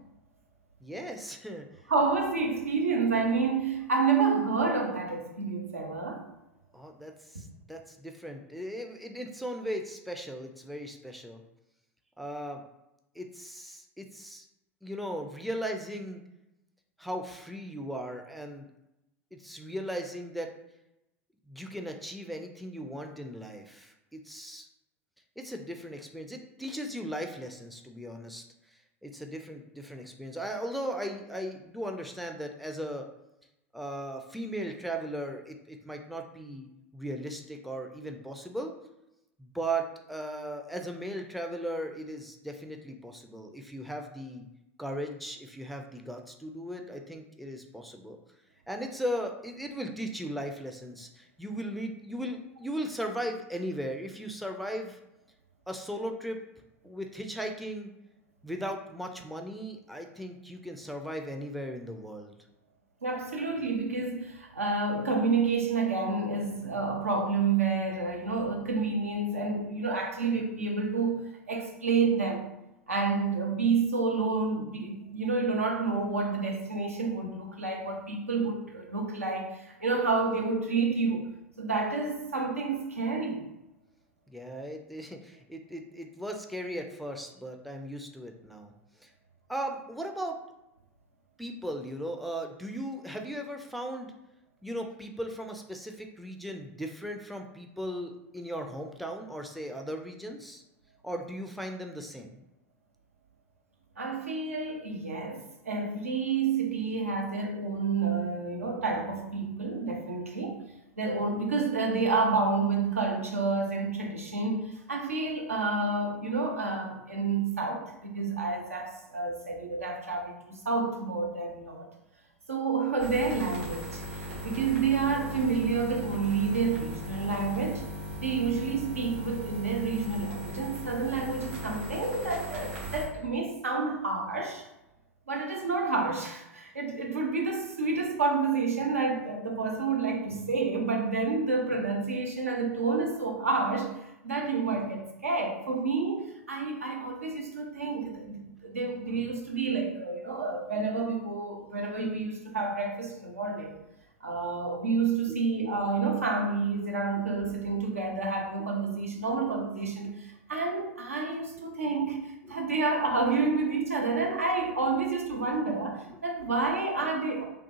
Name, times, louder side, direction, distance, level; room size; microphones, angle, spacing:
voice 1, 0.8-1.7 6.7-11.4 12.2-12.6 13.1-14.5 14.8-16.2 17.0-18.7 19.3-20.5 21.5-24.7 25.4-28.4 28.7-33.1 33.7-38.7 39.4-44.5 44.8-48.2 48.7-55.0 55.7-56.4 56.8-57.9 58.4-62.3 84.3-88.7 89.0-89.1 89.5-90.4 91.4-94.1 94.6-100.6 101.0-102.4 155.3-155.4 166.1-166.5, right 1 dB, ahead, 0.4 m, -37 dB
voice 2, 1.9-6.3 63.0-72.5 72.9-81.3 81.6-83.4 104.0-110.6 111.0-121.9 122.5-127.8 128.2-134.7 135.3-153.8 154.2-167.4, right 4 dB, 85° right, 0.6 m, -29 dB
sound 1, 123.0-133.1, equal, 70° right, 1.3 m, -38 dB
3.5 x 2.3 x 2.8 m
figure-of-eight pair, 85°, 7 cm